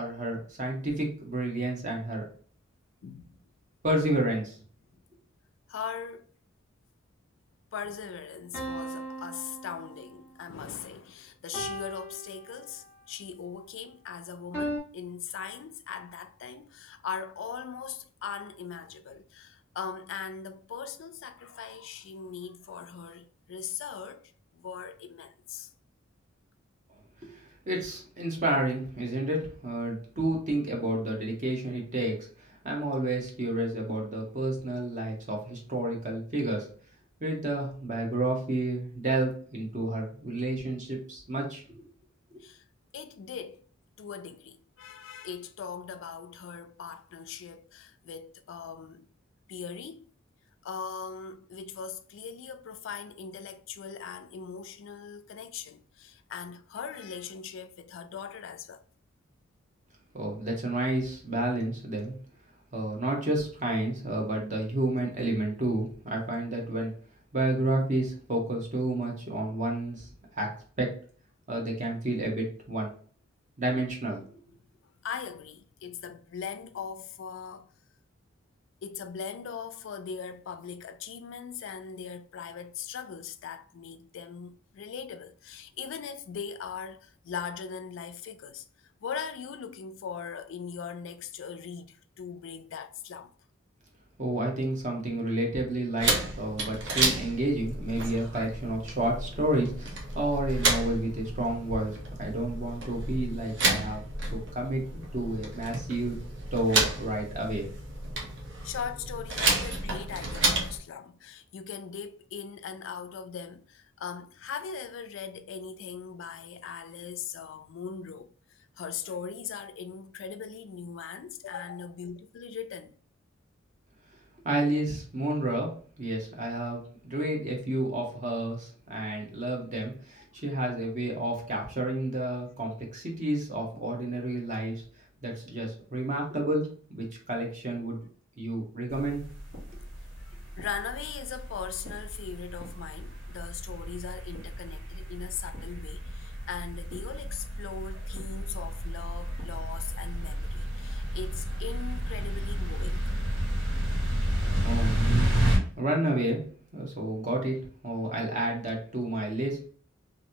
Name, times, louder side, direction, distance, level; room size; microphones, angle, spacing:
voice 1, 0.0-2.2 3.8-4.6 27.2-36.7 37.2-41.9 42.3-42.4 60.1-62.2 62.7-66.9 67.3-70.1 70.3-70.5 70.8-70.9 71.5-72.9 73.6-74.4 94.2-104.0 104.3-106.2 106.5-107.7 124.4-134.8 135.2-138.0 138.4-139.3 154.6-155.3 155.8-159.7, right 1 dB, 40° right, 1.0 m, -30 dB
voice 2, 3.0-3.4 5.7-6.3 7.7-25.7 42.4-42.6 42.9-43.7 44.0-49.1 49.5-50.1 50.6-58.8 75.0-77.7 78.8-88.7 89.0-93.3 108.6-122.9 130.2-130.3 140.3-153.0, left 7 dB, 75° left, 0.4 m, -40 dB
sound 1, 8.5-10.3 11.5-13.0 14.5-14.8, equal, 10° right, 1.6 m, -37 dB
sound 2, 96.0-110.8, right 2 dB, 65° right, 0.8 m, -31 dB
sound 3, 138.9-155.6, equal, 90° right, 1.4 m, -31 dB
3.0 x 2.6 x 2.7 m
head